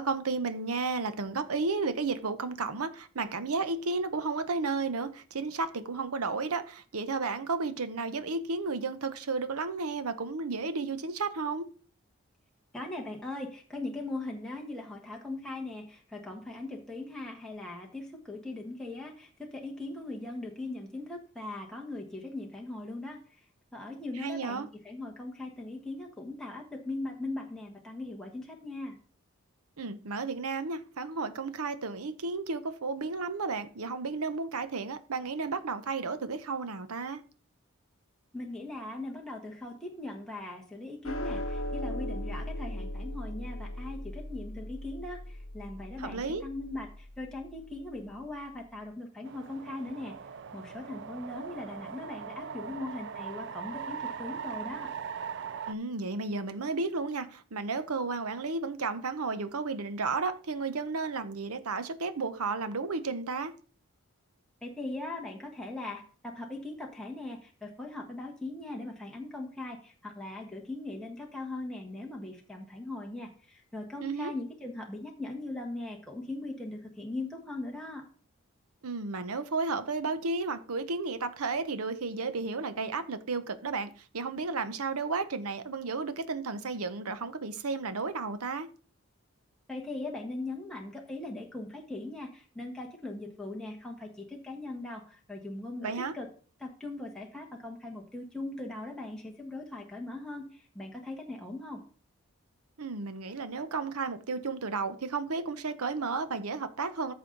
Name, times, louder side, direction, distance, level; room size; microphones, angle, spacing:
voice 1, 0.0-11.7 24.2-24.7 29.8-37.2 46.0-46.4 55.7-63.5 74.0-74.3 78.8-88.7 95.8-96.1 102.8-107.1, right 4 dB, 85° right, 0.9 m, -33 dB
voice 2, 12.7-23.2 23.7-29.0 38.3-50.1 50.5-54.9 64.6-78.0 89.7-96.3 96.6-101.8, left 2 dB, 5° left, 1.4 m, -40 dB
sound 1, 41.0-47.6, left 1 dB, 65° left, 0.9 m, -38 dB
sound 2, 49.2-55.7, right 6 dB, 55° right, 0.4 m, -40 dB
14.0 x 5.6 x 3.9 m
head